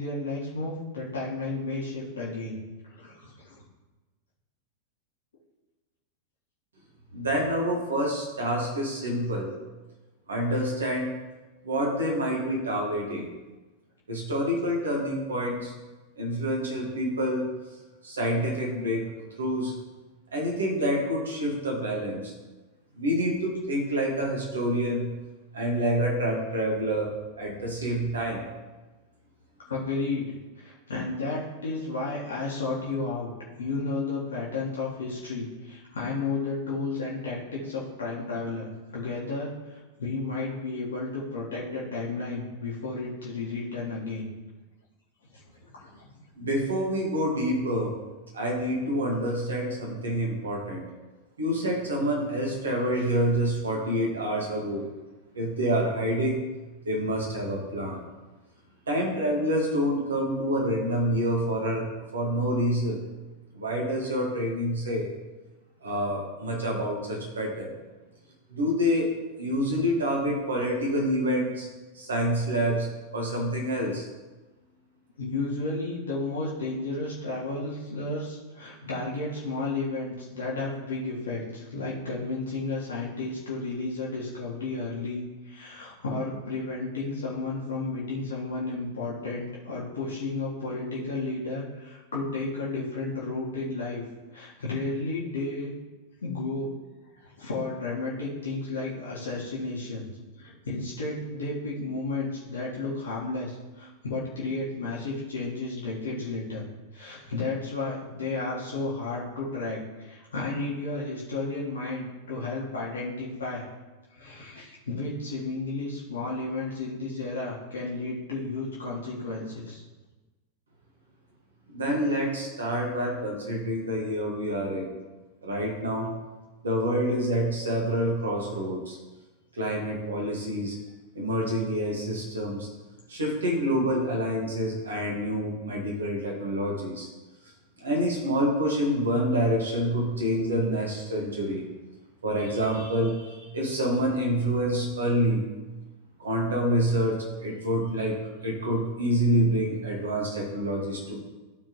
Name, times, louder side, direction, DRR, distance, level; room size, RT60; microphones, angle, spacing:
voice 1, 0.0-2.6 2.9-3.6 29.7-33.3 33.6-44.3 45.3-45.4 45.7-45.9 75.2-94.0 94.3-95.7 96.2-96.7 97.1-100.1 100.4-106.7 106.9-113.6 114.1-119.8, left 3 dB, 70° left, -6 dB, 1.6 m, -32 dB
voice 2, 7.1-9.5 10.3-11.1 11.6-13.3 14.1-15.7 16.2-17.5 18.0-19.1 19.4-19.8 20.3-22.3 23.0-25.1 25.5-28.4 46.4-48.0 48.3-50.9 51.4-54.9 55.3-56.4 56.9-58.0 58.9-61.9 62.1-63.0 63.5-65.1 65.8-67.7 68.5-69.1 69.3-71.7 71.9-74.1 121.7-124.9 125.4-126.2 126.6-129.0 129.5-130.8 131.1-132.7 133.1-137.1 137.8-141.7 142.2-145.5 146.2-151.2, equal, 70° right, -1 dB, 1.9 m, -27 dB
13.0 x 4.4 x 3.1 m, 1.2 s
figure-of-eight pair, 90°, 0 cm